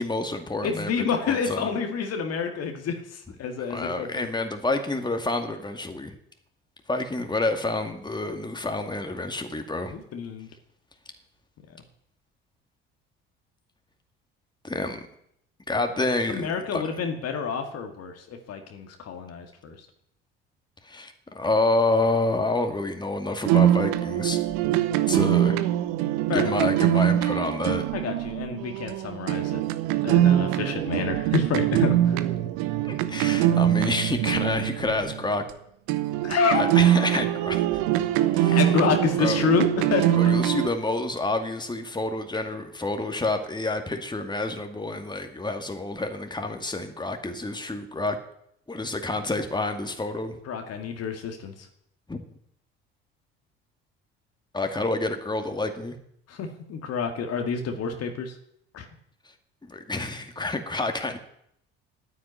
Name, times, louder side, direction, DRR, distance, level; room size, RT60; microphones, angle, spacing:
voice 1, 0.0-1.7 3.7-6.1 6.9-9.9 14.6-15.1 15.7-16.8 20.8-24.4 25.1-25.6 26.3-27.8 32.8-35.4 36.5-37.8 38.3-38.7 39.2-39.4 40.2-48.2 48.7-50.4 52.1-52.2 54.5-55.9 59.7-61.2, left 2 dB, 15° left, 6 dB, 2.2 m, -28 dB
voice 2, 0.6-4.3 9.9-10.5 16.3-19.8 26.3-26.6 27.9-29.6 30.0-32.2 36.2-36.6 38.5-40.4 50.5-51.5 56.3-58.3 58.7-58.9, left 6 dB, 55° left, 5 dB, 2.0 m, -28 dB
sound 1, 23.4-35.5 35.9-40.7, right 12 dB, 70° right, 1.0 m, -23 dB
9.6 x 9.4 x 9.5 m, 0.72 s
hypercardioid pair, 55°, 30 cm